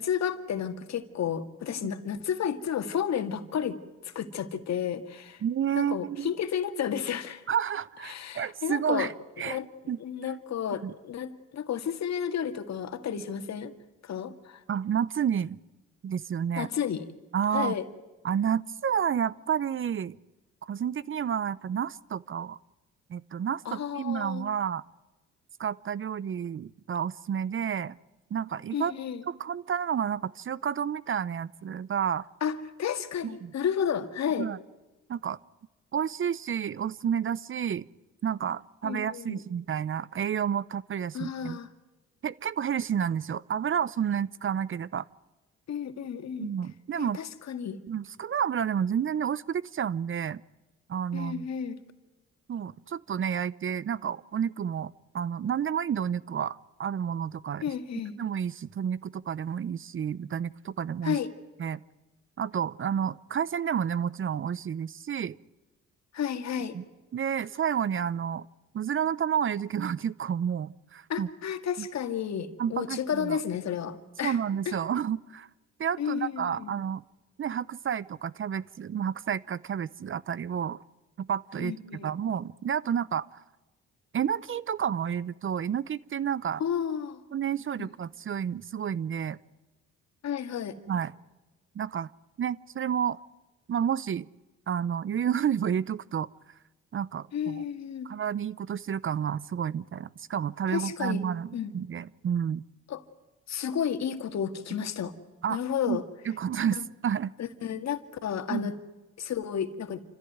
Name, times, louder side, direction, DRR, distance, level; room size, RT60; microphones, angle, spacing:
voice 1, 0.0-5.4 5.8-7.4 8.0-9.1 9.4-9.7 10.0-13.7 14.0-14.6 16.6-17.1 17.5-17.9 23.7-24.5 28.7-29.2 32.4-34.5 38.8-39.4 41.1-41.7 45.7-46.5 47.0-47.8 51.1-51.8 57.6-58.1 61.0-61.3 66.1-66.8 71.1-74.4 74.7-74.8 76.0-76.7 81.6-82.1 86.6-87.2 87.8-87.9 90.2-90.8 97.3-98.1 100.7-101.2 101.5-101.7 102.9-103.0 103.5-105.1 105.5-106.0 106.7-106.8 107.4-108.7 109.2-110.0, left 8 dB, 60° left, 9 dB, 2.1 m, -32 dB
voice 2, 5.4-6.3 7.5-9.1 9.4-9.6 9.9-10.0 10.8-10.9 14.7-15.6 16.0-16.7 17.3-17.8 18.2-20.2 20.6-22.6 23.1-24.8 25.6-27.9 28.3-28.9 29.3-32.3 33.2-33.5 34.4-34.6 35.1-35.4 35.9-37.8 38.2-41.6 42.2-45.1 46.4-47.2 47.9-50.4 50.9-51.5 52.5-57.6 58.2-61.2 61.6-61.8 62.4-65.4 66.7-66.8 67.1-68.5 68.7-71.3 71.8-71.9 72.6-73.4 74.2-75.5 75.8-77.0 77.4-80.8 81.2-81.7 82.0-83.4 84.1-86.6 87.3-89.4 90.9-91.1 91.8-92.1 92.4-93.2 93.7-94.3 94.7-96.3 96.9-97.6 98.0-102.6 105.4-105.6 105.9-107.3 108.5-108.7, right 8 dB, 45° right, 20 dB, 0.7 m, -30 dB
28.0 x 15.0 x 9.4 m, 1.1 s
cardioid pair, 90°, 30 cm